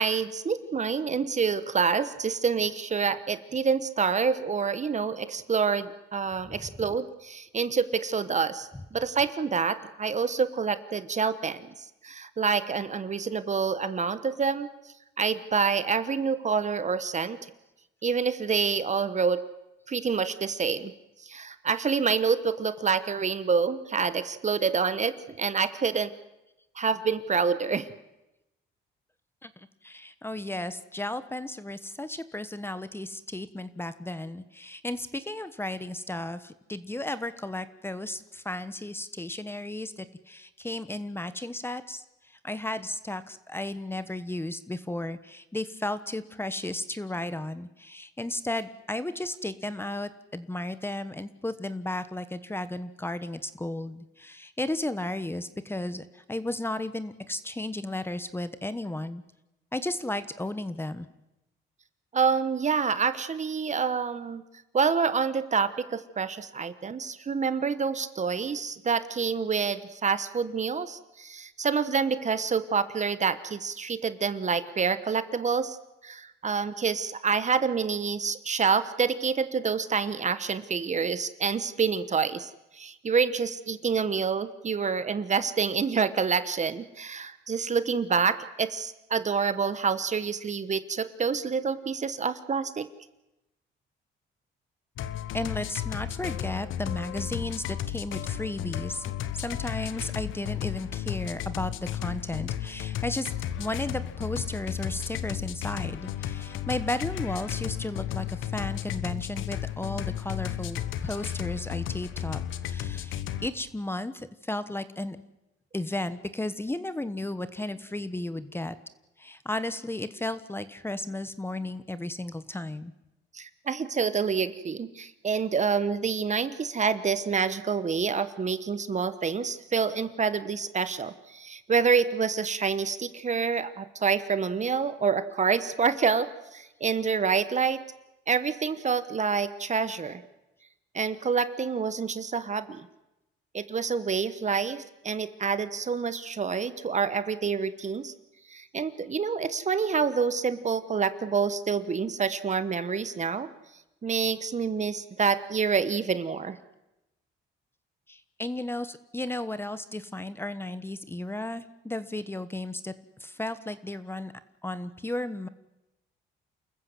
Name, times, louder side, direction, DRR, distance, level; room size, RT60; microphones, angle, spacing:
voice 1, 0.0-11.7 12.0-14.7 15.2-17.4 18.0-19.4 19.9-20.9 21.2-26.1 26.8-27.9 62.1-64.4 64.7-75.8 76.0-92.9 123.3-137.8 138.3-140.2 140.9-142.9 143.5-148.1 148.5-153.5 154.0-156.6, right 5 dB, 35° right, 13 dB, 1.1 m, -27 dB
voice 2, 29.4-59.2 59.7-61.1 95.3-99.1 99.3-103.3 103.6-115.2 115.7-118.7 119.2-122.9 158.1-162.9 163.2-164.3 164.6-165.5, left 1 dB, 10° left, 13 dB, 1.1 m, -34 dB
sound 1, 95.0-113.5, left 11 dB, 85° left, 1.1 m, -34 dB
28.5 x 14.5 x 7.8 m, 0.94 s
cardioid pair, 90°, 20 cm